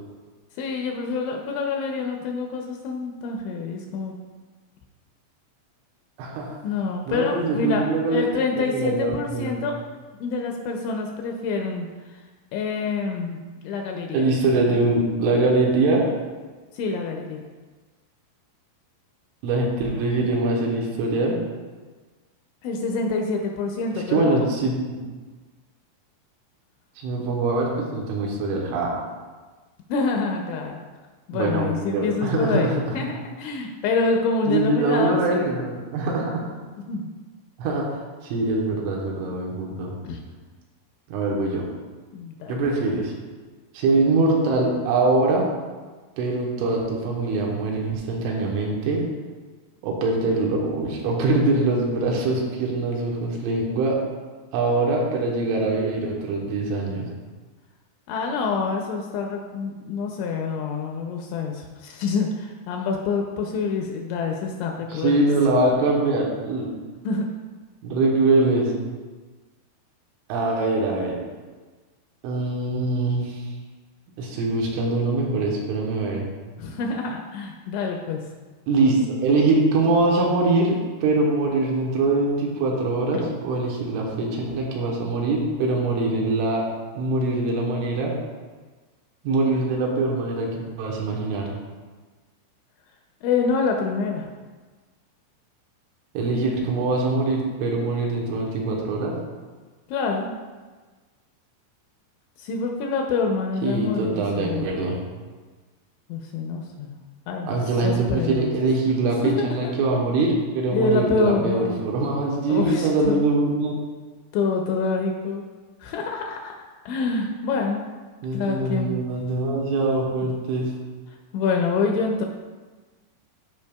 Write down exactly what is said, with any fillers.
Sí, yo prefiero la, pues la galería, no tengo cosas tan, tan heavy, es como, no, No, pero pues yo sí mira, prefiero el la, treinta y la siete por galería. ciento de las personas prefieren em, la El galería. historial de la galería, Sí, la galería. la gente prefiere más el historial. El sesenta y siete por ciento, Es que bueno, pero si, si me pongo a ver, pues no tengo historial. Ja. claro. Bueno, y Bueno, si pero empiezas por ahí. Pero el común si empezamos denominador, por ahí, sí. bueno. Sí, es verdad, es verdad, buen punto. A ver, voy yo. ¿Qué Dale. prefieres? ¿Ser inmortal ahora, pero toda tu familia muere instantáneamente? ¿O perderlo, uy, o perder los brazos, piernas, ojos, lengua ahora, pero llegar a vivir otros diez años? Ah, no, eso está, re- no sé, no, no me gusta eso. Ambas po- posibilidades están re Sí, no la crueles. va a cambiar. Recuerdes. A ver, a ver. Mm, estoy buscando lo mejor, espérame a ver. Dale, pues. Listo. Elegir cómo vas a morir, pero morir dentro de veinticuatro horas. O elegir la fecha en la que vas a morir, pero morir en la, morir de la manera, morir de la peor manera que puedas imaginar. Eh, no, la primera. Elegir cómo vas a morir, pero morir dentro de veinticuatro horas. Claro. Sí, porque la peor manera de Sí, morir, total, de sí. acuerdo. Pues sí, no sé. Ay, Aunque la gente prefiere espérate. elegir la fecha en la que va a morir, pero Y de la morir de la peor peor manera. forma. Sí, Uy, están haciendo esto, lo mismo. todo trágico. Bueno, cada quien. Están demasiado fuertes. Bueno, voy yo entonces.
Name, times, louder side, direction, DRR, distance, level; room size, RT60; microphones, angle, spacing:
voice 1, 0.6-4.2 6.6-7.8 8.1-9.7 10.2-11.9 12.1-12.2 12.5-13.4 13.6-14.3 16.7-17.4 22.6-24.3 29.9-30.8 31.3-35.5 36.9-37.1 40.0-40.2 42.1-42.8 58.1-65.2 67.0-67.3 76.6-78.2 83.1-83.2 93.2-94.3 99.9-100.3 102.4-104.7 106.1-106.9 107.3-107.6 107.8-108.5 109.2-109.3 109.6-109.7 110.7-111.9 112.5-113.2 114.3-115.5 115.8-116.5 116.9-117.8 118.3-119.0 121.3-122.3, left 4 dB, 80° left, 2 dB, 2.7 m, -26 dB
voice 2, 6.2-6.5 7.1-8.2 8.6-9.6 14.1-16.1 19.4-21.4 24.1-25.0 27.0-28.9 31.3-32.9 34.5-36.5 37.6-39.9 41.1-41.6 42.5-43.1 43.7-45.5 46.2-49.0 49.8-54.0 54.5-57.1 64.9-66.7 67.8-68.7 70.3-71.1 72.2-73.4 74.2-76.3 78.7-86.6 87.0-88.1 89.2-91.5 96.1-99.2 103.6-105.0 107.5-113.7 118.2-120.7, right 2 dB, 80° right, -1 dB, 3.4 m, -23 dB
14.5 x 5.2 x 2.3 m, 1.4 s
omnidirectional pair, 5.7 m